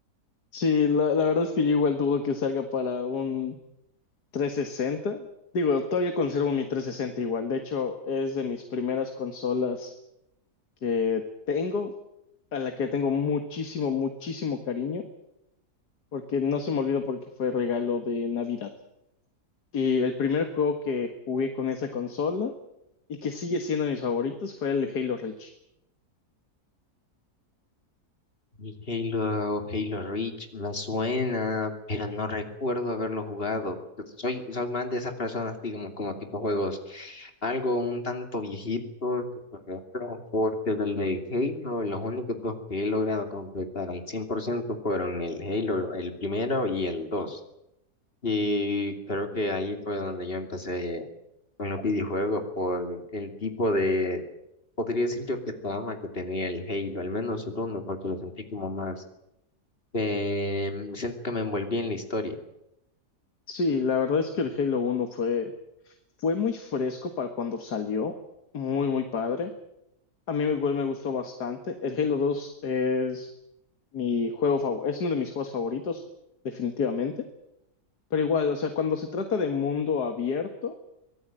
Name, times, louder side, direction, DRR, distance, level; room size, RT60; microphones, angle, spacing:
voice 1, 0.5-3.6 4.3-5.3 5.5-9.9 10.8-11.9 12.5-15.0 16.1-18.7 19.7-22.5 23.1-25.5 63.5-65.5 65.9-66.0 66.2-68.1 68.5-69.5 70.3-73.3 73.9-76.0 76.4-77.3 78.1-80.8, left 5 dB, 80° left, 6 dB, 2.2 m, -27 dB
voice 2, 28.6-33.8 34.2-39.2 39.5-47.4 48.2-51.1 51.6-54.2 54.8-55.4 55.6-59.0 59.9-62.3, left 2 dB, 35° left, 5 dB, 2.9 m, -30 dB
24.5 x 17.5 x 9.0 m, 0.83 s
omnidirectional pair, 1.7 m